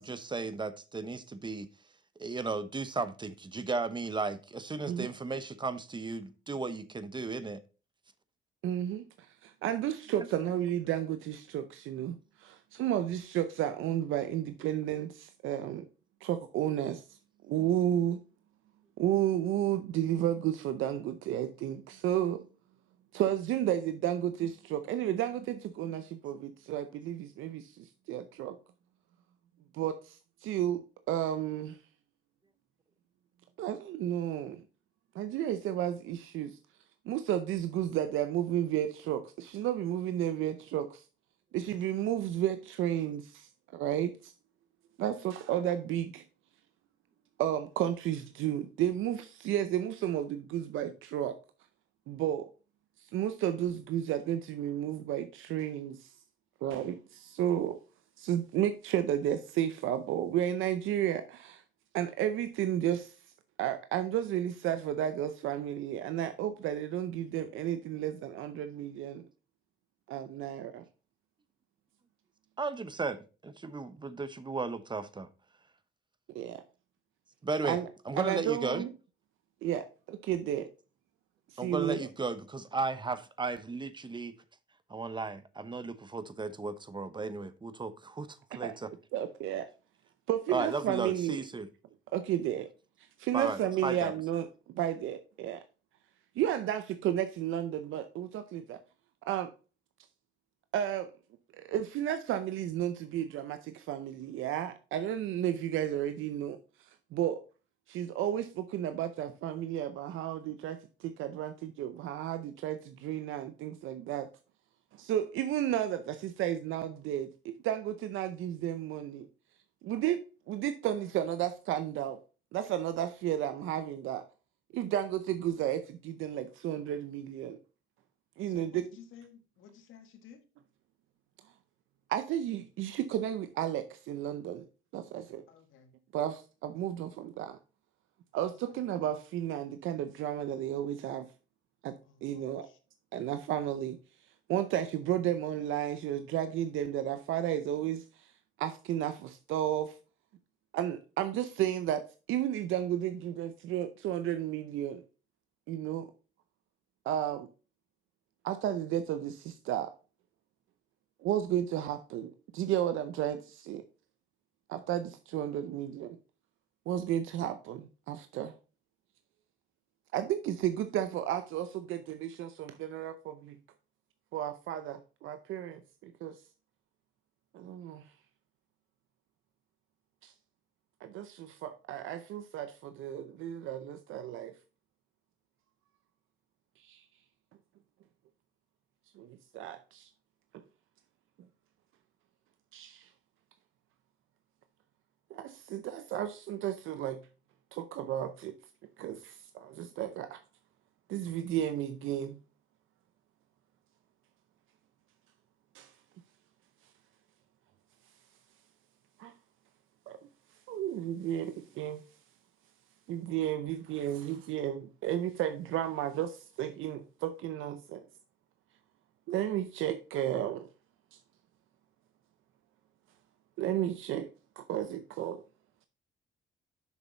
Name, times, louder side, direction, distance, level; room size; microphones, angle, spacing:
voice 1, 0.0-1.7 2.2-7.6 72.6-75.3 77.4-77.8 78.1-78.8 81.6-84.3 84.9-88.9 90.5-91.7 93.3-94.1, right 4 dB, 25° right, 0.9 m, -35 dB
voice 2, 8.6-15.8 16.2-17.2 17.5-18.2 19.0-22.5 23.1-28.6 29.7-31.8 33.6-34.6 35.1-36.6 37.1-41.0 41.5-44.3 45.0-46.2 47.4-51.4 52.1-52.5 53.1-56.2 56.6-57.8 58.2-61.6 61.9-63.2 63.6-69.3 70.1-70.8 76.3-76.6 77.6-77.9 78.1-78.9 79.6-80.7 81.5-82.1 88.5-89.7 90.3-91.4 92.1-92.7 93.2-95.6 96.4-98.8 99.3-99.5 100.7-101.1 101.5-107.5 107.9-114.3 115.0-119.3 119.8-120.2 120.5-122.2 122.5-124.2 124.7-127.6 128.4-128.9 132.1-134.7 134.9-135.5 136.1-137.6 138.3-141.3 141.8-141.9 142.2-142.7 143.1-144.0 144.5-148.3 148.6-150.0 150.7-155.0 155.7-156.1 157.1-157.5 158.4-159.9 161.2-163.8 164.7-166.2 166.9-168.5 170.1-173.6 174.3-176.4 177.5-178.0 180.2-180.3 181.0-184.5 186.8-187.0 189.2-190.1 192.7-193.1 195.3-197.2 197.7-198.5 199.0-200.4 201.1-202.4 205.7-205.9 209.2-209.3 210.1-210.2 210.7-212.0 213.1-218.0 219.3-220.7 221.1-221.2 223.6-224.3 224.6-225.4, right 11 dB, 85° right, 0.7 m, -33 dB
voice 3, 128.5-130.4 135.5-135.9 138.7-138.8 142.0-142.8, left 7 dB, 80° left, 1.6 m, -55 dB
7.1 x 6.2 x 4.0 m
cardioid pair, 90°, 20 cm